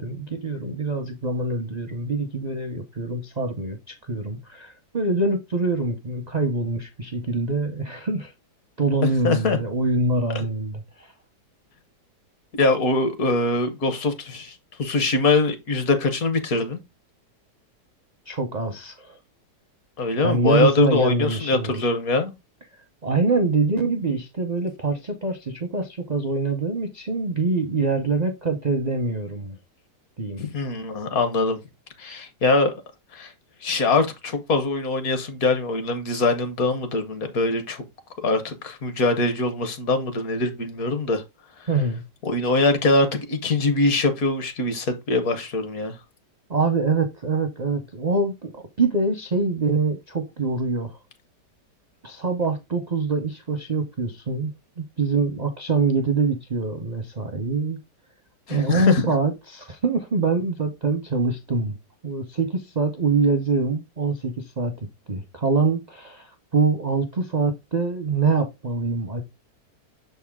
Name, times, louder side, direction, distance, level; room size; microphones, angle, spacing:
voice 1, 0.0-8.3 8.8-11.1 18.3-19.1 20.2-21.9 23.0-29.6 30.2-30.4 41.7-42.0 46.5-51.0 52.0-54.5 54.8-57.8 58.5-61.8 62.0-64.7 65.1-69.2, right 3 dB, 50° right, 0.5 m, -24 dB
voice 2, 9.2-9.6 10.3-10.4 12.5-16.8 20.0-22.3 30.4-31.6 32.0-32.7 33.1-33.3 33.6-37.8 38.2-41.2 41.6-41.7 42.2-46.0 58.5-59.1, left 3 dB, 60° left, 1.4 m, -23 dB
6.6 x 4.2 x 3.5 m
omnidirectional pair, 1.8 m